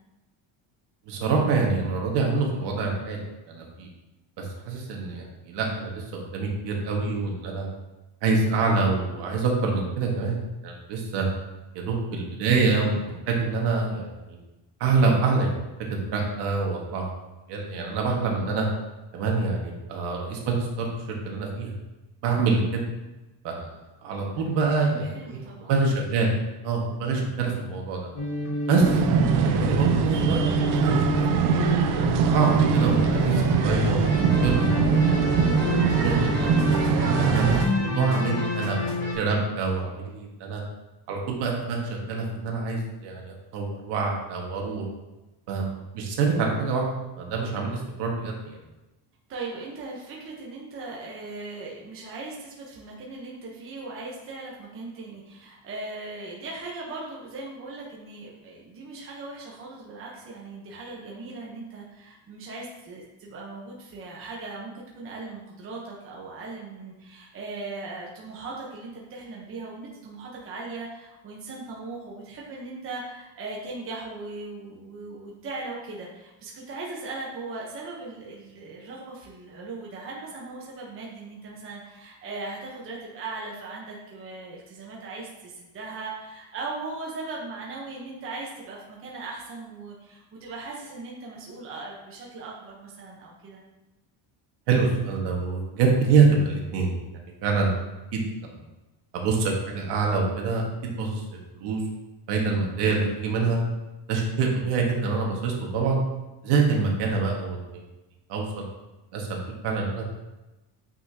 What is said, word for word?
بصراحة يعني أنا راضي عنّه في الوضع الحالي اللي أنا فيه، بس حاسس إن يعني لأ، أنا لسه قدّامي كتير أوي وإن أنا عايز أعلى وعايز أكتر من كده كمان، يعني أنا لسه يا دوب في البداية ومحتاج إن أنا يعني أعلى وأعلى، يعني محتاج أترقّى وأطلع في الشركات، يعني أنا باحلم إن أنا كمان يعني أبقى رئيس مجلس إدارة الشركة اللي أنا فيها، باعمل كده، فعلى طول بقى يعني حلو إيه، طبعًا. دماغي شغّالة، آه، دماغي شغّالة في الموضوع ده، بس يعني برضه في نفس الوقت عارف صعب كده ومتحمّس شوية ومتوتّر الشغل ده، يعني الموضوع عامل لي قَلَق وعامل لي ربكة وعامل لي إن أنا على طول بقى الدماغ شغّالة في إن أنا عايز يعني أتطوّر وأعلى وأروح، فمش ثابت على حاجة واحدة، فده مش عامل لي استقرار بجد يعني. طيب أنت فكرة إن أنت آآ مش عايز تثبت في المكان اللي أنت فيه وعايز تعلى في مكان تاني، آآ دي حاجة برضه زي ما باقول لك إن ب دي مش حاجة وحشة خالص بالعكس يعني دي حاجة جميلة إن أنت مش عايز ت تبقى موجود في حاجة ممكن تكون أقل من قدراتك أو أقل من آآ طموحاتك اللي أنت بتحلم بيها، وإن أنت طموحاتك عالية وإنسان طموح وبتحب إن أنت آآ تنجح و و وتعلى وكده. بس كنت عايزة أسألك هو سبب ال ال الرغبة في العلو ده، هل مثلًا هو سبب مادي إن أنت مثلًا آآ هتاخد راتب أعلى فعندك آه، التزامات عايز تسدّها، أو هو سبب معنوي إن أنت عايز تبقى في مكانة أحسن و وتبقى حاسس إن أنت مسؤول أ بشكل أكبر مثلًا أو كده؟ حلو السؤال ده، وإجابتي ليه هتبقى الاتنين، يعني فعلًا أكيد لمّا أبُص لحاجة أعلى وكده، أكيد باصص للفلوس والفايدة المادية اللي بتيجي منها، ده شيء طبيعي جدًا أنا باصص له طبعًا، زائد المكانة بقى وإن إني أوصل للناس هتقول فعلًا إن أنا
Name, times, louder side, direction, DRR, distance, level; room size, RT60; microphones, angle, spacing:
voice 1, 1.1-3.2 3.5-3.9 4.4-7.7 8.2-10.4 10.6-11.3 11.7-14.4 14.8-15.5 16.1-17.0 17.5-18.7 19.1-21.7 22.2-22.8 23.4-23.7 24.0-26.3 26.6-28.1 28.7-28.9 29.2-30.4 30.7-31.3 31.5-31.7 32.3-34.1 34.4-34.6 35.0-35.3 35.8-36.5 37.2-40.6 41.1-44.8 45.5-46.8 47.2-48.6 94.7-96.9 97.4-97.7 98.1-98.5 99.1-101.2 101.6-101.8 102.3-103.6 104.1-106.0 106.4-107.8 108.3-108.6 109.1-109.3 109.6-110.1, right 4 dB, 60° right, -1 dB, 1.8 m, -26 dB
voice 2, 24.1-25.7 38.3-38.9 49.3-93.6, right 3 dB, 30° right, -3 dB, 1.1 m, -39 dB
sound 1, 28.2-39.1, left 1 dB, 75° left, 2.5 m, -28 dB
sound 2, 28.8-37.7, right 6 dB, 45° right, 0.5 m, -23 dB
9.3 x 5.8 x 2.9 m, 1.0 s
cardioid pair, 175°, 46 cm